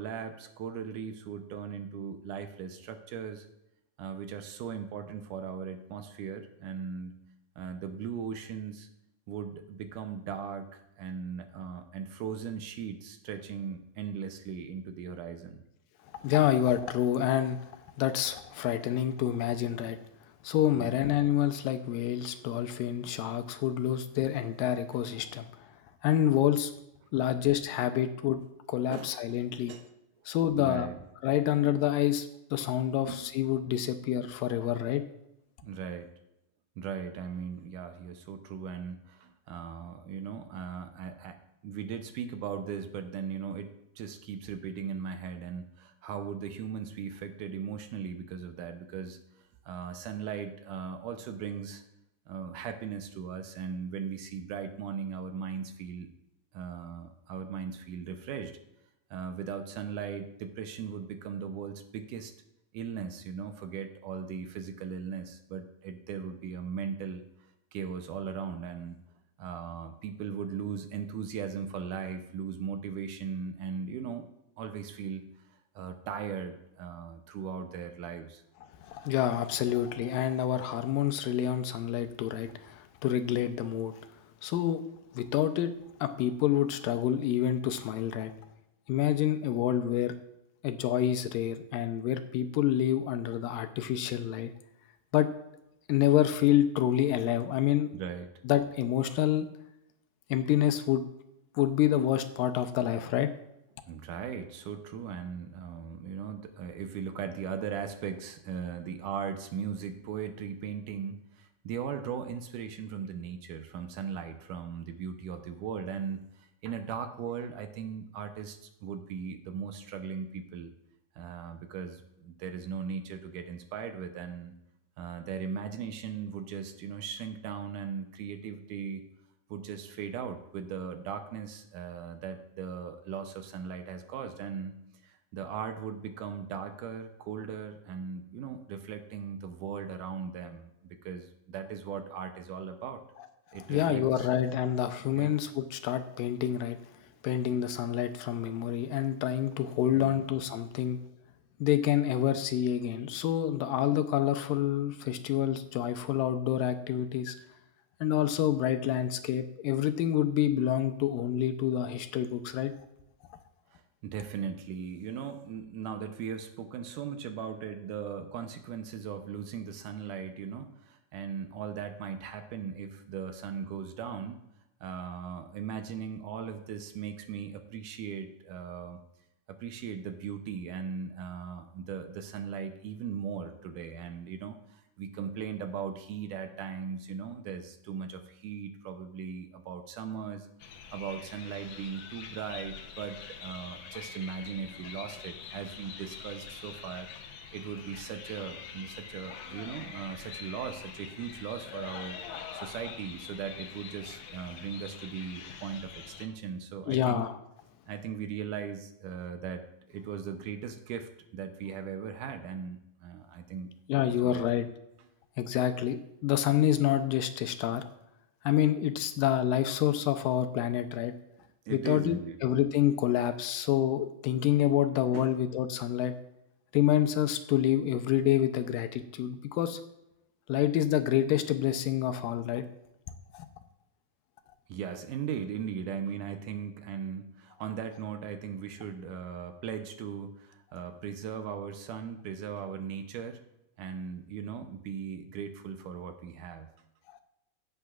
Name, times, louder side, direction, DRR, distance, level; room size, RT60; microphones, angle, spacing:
voice 1, 0.0-3.5 4.0-7.2 7.6-8.9 9.3-15.6 20.8-21.0 28.9-29.4 29.7-29.9 30.6-31.0 33.1-33.3 35.6-36.1 36.8-49.2 49.7-51.8 52.3-56.1 56.5-58.6 59.1-62.3 62.7-67.2 67.7-69.0 69.4-74.3 74.6-75.3 75.8-78.4 97.9-98.3 103.9-120.7 121.2-124.5 125.0-129.0 129.5-134.7 135.0-140.7 141.0-143.0 143.5-144.3 145.2-145.4 149.9-150.2 150.8-150.9 163.7-174.4 174.8-179.0 179.5-190.5 190.9-202.2 202.5-207.3 207.9-213.7 214.1-214.4 221.7-222.4 225.1-225.3 234.7-243.4 243.8-246.7, right 7 dB, 75° right, 7 dB, 2.2 m, -38 dB
voice 2, 16.2-17.6 18.0-20.0 20.4-25.5 26.0-26.7 27.1-28.4 28.7-29.7 30.3-30.9 31.2-35.0 78.9-84.0 84.4-84.8 85.1-85.7 86.0-88.3 88.9-90.1 90.6-94.5 95.1-95.3 95.9-97.9 98.4-99.5 100.3-101.1 101.6-103.3 143.7-146.8 147.2-151.0 151.6-157.4 158.0-162.7 206.9-207.4 213.9-214.7 215.4-217.8 218.4-221.1 221.7-226.1 226.7-229.8 230.5-232.6 233.3-233.5, left 11 dB, 90° left, 8 dB, 2.4 m, -28 dB
sound 1, 190.6-206.3, left 7 dB, 70° left, 1.8 m, -45 dB
16.0 x 8.2 x 2.4 m, 0.87 s
omnidirectional pair, 3.9 m